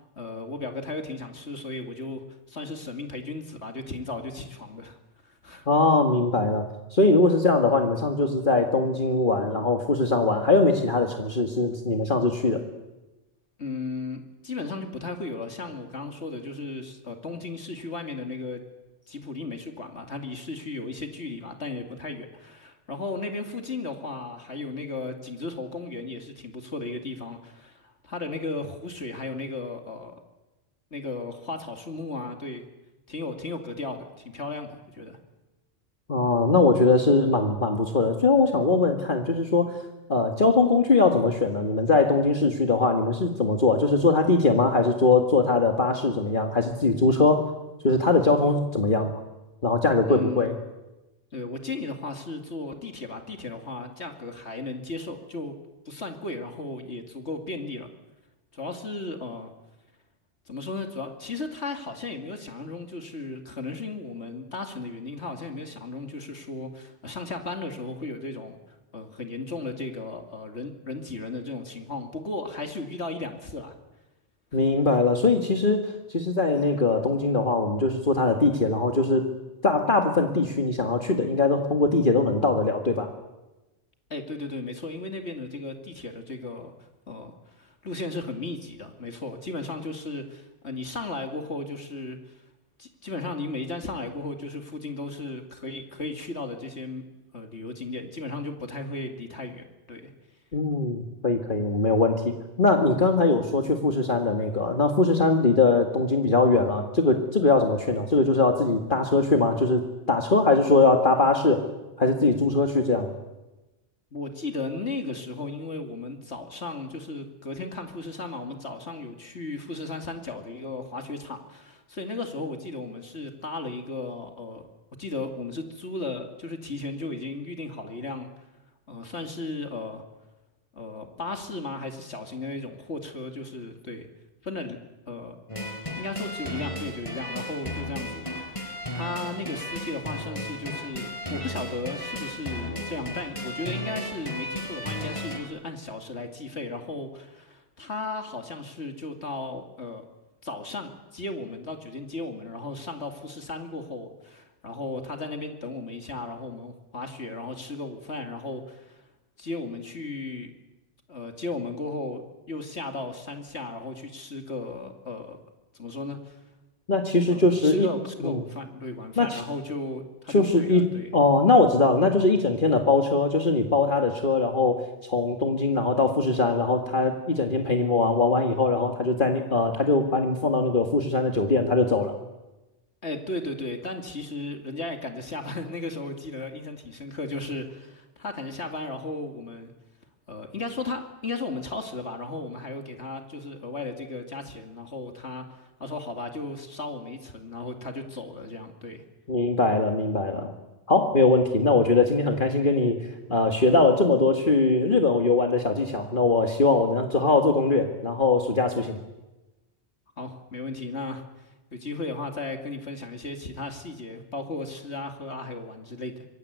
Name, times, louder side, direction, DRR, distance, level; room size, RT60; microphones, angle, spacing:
voice 1, 0.2-5.0 5.2-5.7 13.6-18.6 19.1-30.2 30.9-32.7 33.1-35.2 50.1-50.5 51.3-55.5 55.9-57.9 58.5-59.5 60.5-68.6 68.9-73.7 74.5-74.6 84.1-86.7 87.1-92.4 92.8-97.0 97.3-100.1 114.1-124.6 125.0-128.3 128.9-130.0 130.7-134.1 134.4-134.8 135.1-135.3 136.0-150.0 150.4-159.0 159.4-160.5 161.1-162.2 162.5-165.4 165.7-166.4 167.3-171.1 183.0-189.7 190.3-199.0 210.2-216.2, left 3 dB, 75° left, 5 dB, 2.7 m, -35 dB
voice 2, 5.7-12.6 36.1-39.8 40.1-47.5 47.8-49.1 49.6-50.5 74.5-79.2 79.6-83.1 100.5-109.8 110.1-111.6 112.0-113.1 166.9-167.9 168.2-168.4 169.2-169.4 170.3-170.9 171.1-174.8 175.1-182.1 199.3-200.5 200.9-209.0, left 3 dB, 50° left, 4 dB, 2.1 m, -21 dB
sound 1, 135.5-145.4, left 1 dB, 30° left, 4.8 m, -34 dB
25.5 x 24.0 x 9.5 m, 1.1 s
omnidirectional pair, 1.1 m